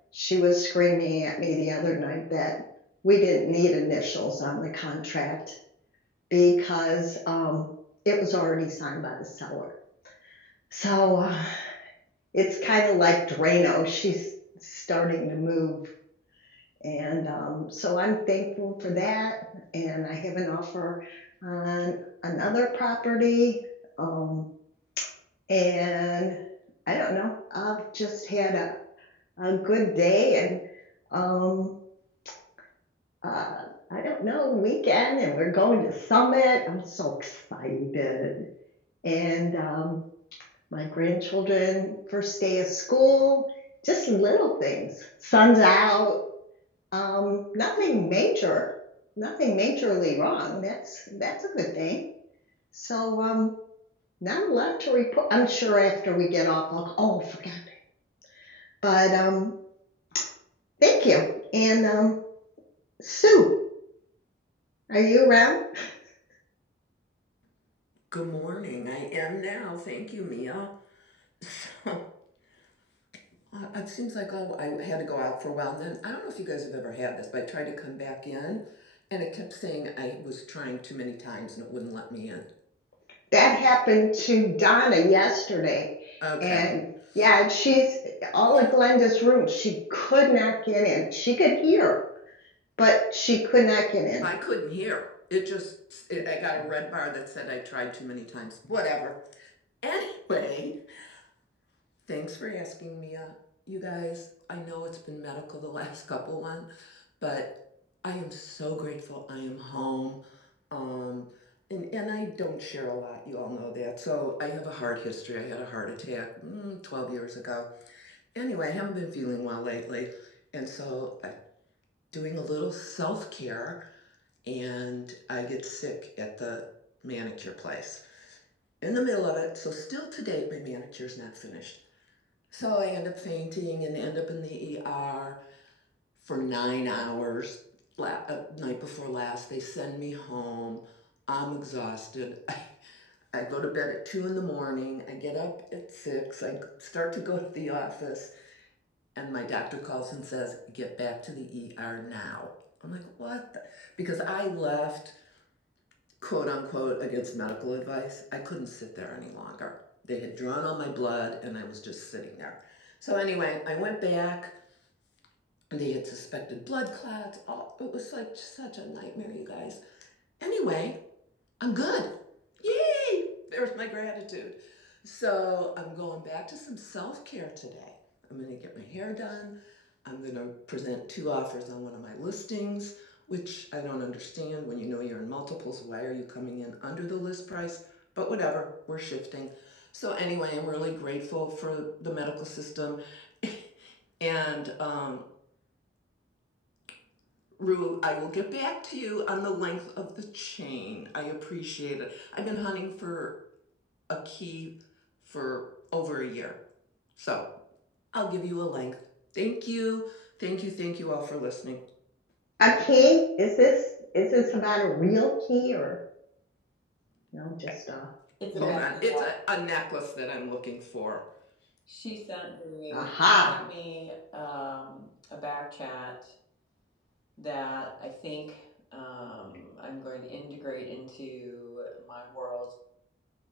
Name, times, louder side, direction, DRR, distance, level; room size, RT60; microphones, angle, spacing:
voice 1, 0.1-2.5 3.0-5.5 6.3-7.6 8.1-9.6 10.7-11.9 12.3-14.2 14.6-15.8 16.8-19.4 19.7-21.9 22.2-23.6 24.0-24.5 25.0-25.1 25.5-26.4 26.9-28.7 29.4-30.6 31.1-31.7 33.2-33.6 33.9-38.3 39.0-40.0 40.7-43.4 43.8-46.2 46.9-48.7 49.2-52.0 52.7-53.5 54.2-57.6 58.5-59.5 60.1-60.2 60.8-61.3 61.5-62.1 63.0-63.5 64.9-65.9 83.3-86.8 87.1-92.0 92.8-94.3 212.6-213.8 214.1-216.0 217.3-218.0 218.6-218.7 222.9-223.6, left 1 dB, 55° left, -1 dB, 1.1 m, -23 dB
voice 2, 68.1-70.7 71.4-72.0 73.5-82.4 86.2-86.6 87.1-87.2 88.5-88.6 94.2-99.5 99.8-101.3 102.1-103.3 103.7-107.5 108.0-110.4 110.7-111.3 111.7-121.3 122.1-124.0 124.4-126.6 127.0-128.4 128.8-131.8 132.5-135.7 136.3-137.6 138.0-140.9 141.3-148.6 149.2-152.5 152.8-155.0 156.2-159.7 160.1-164.5 165.7-170.1 170.4-170.9 171.6-172.1 172.6-177.8 178.3-179.8 180.0-187.8 188.2-193.9 194.2-195.2 197.6-203.3 204.1-204.7 205.3-205.6 205.9-206.5 207.2-207.4 208.1-209.0 209.3-211.8 217.7-217.8 218.6-221.2, left 2 dB, 85° left, 2 dB, 1.3 m, -34 dB
voice 3, 218.4-219.3 221.9-226.3 227.4-232.7, equal, 25° left, -4 dB, 2.7 m, -39 dB
7.7 x 5.6 x 4.1 m, 0.69 s
head